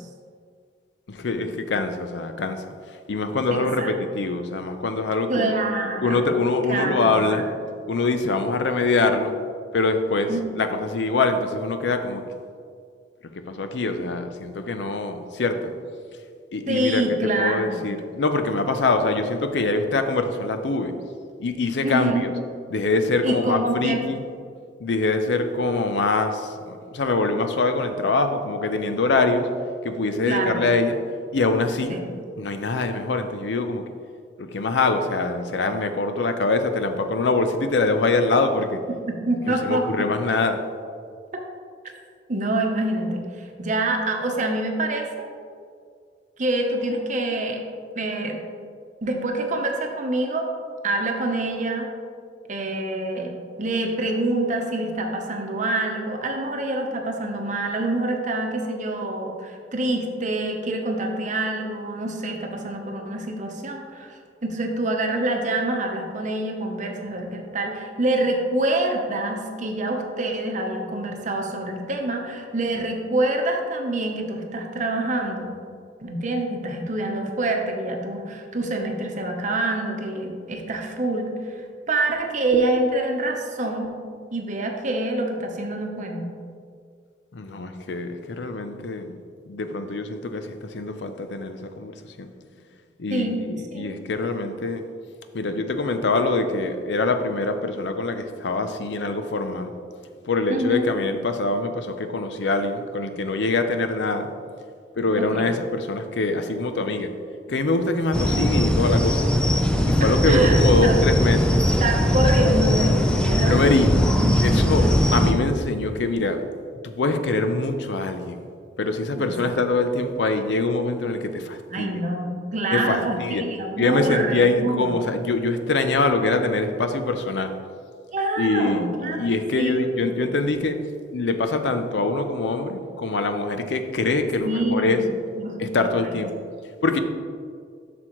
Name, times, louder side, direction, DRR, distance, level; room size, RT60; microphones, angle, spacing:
voice 1, 1.1-2.7 3.1-5.6 6.0-7.5 7.9-9.3 9.7-10.3 10.6-12.2 13.3-15.7 16.5-21.0 21.4-22.3 22.7-24.2 24.8-29.5 29.8-31.0 31.3-32.0 32.4-33.8 34.4-38.8 39.5-40.6 87.3-89.2 89.5-92.3 93.0-94.8 95.3-99.7 100.3-104.3 105.0-107.1 107.5-109.2 109.8-111.7 113.4-113.9 114.4-116.4 116.8-118.5 118.8-122.0 122.7-123.5 123.8-127.6 128.4-130.8 131.1-135.0 135.6-136.3 136.8-137.0, left 3 dB, 80° left, 8 dB, 0.5 m, -24 dB
voice 2, 3.5-3.9 5.3-6.2 6.7-7.1 10.3-10.4 16.7-17.8 21.8-22.2 23.2-24.0 30.3-30.6 31.9-32.0 39.1-40.1 42.3-45.3 46.4-47.6 48.0-48.4 49.0-50.5 50.8-51.9 52.5-75.5 76.0-83.9 84.3-86.3 93.1-93.5 93.7-93.9 100.5-100.9 105.2-105.5 110.3-111.0 111.8-114.9 119.1-119.3 121.7-124.9 128.1-129.2 129.6-130.1 134.4-135.0 135.4-136.1, right 2 dB, 45° right, 2 dB, 0.8 m, -26 dB
sound 1, 108.1-115.3, equal, 5° left, 0.5 m, -20 dB
7.7 x 6.1 x 3.0 m, 2.1 s
head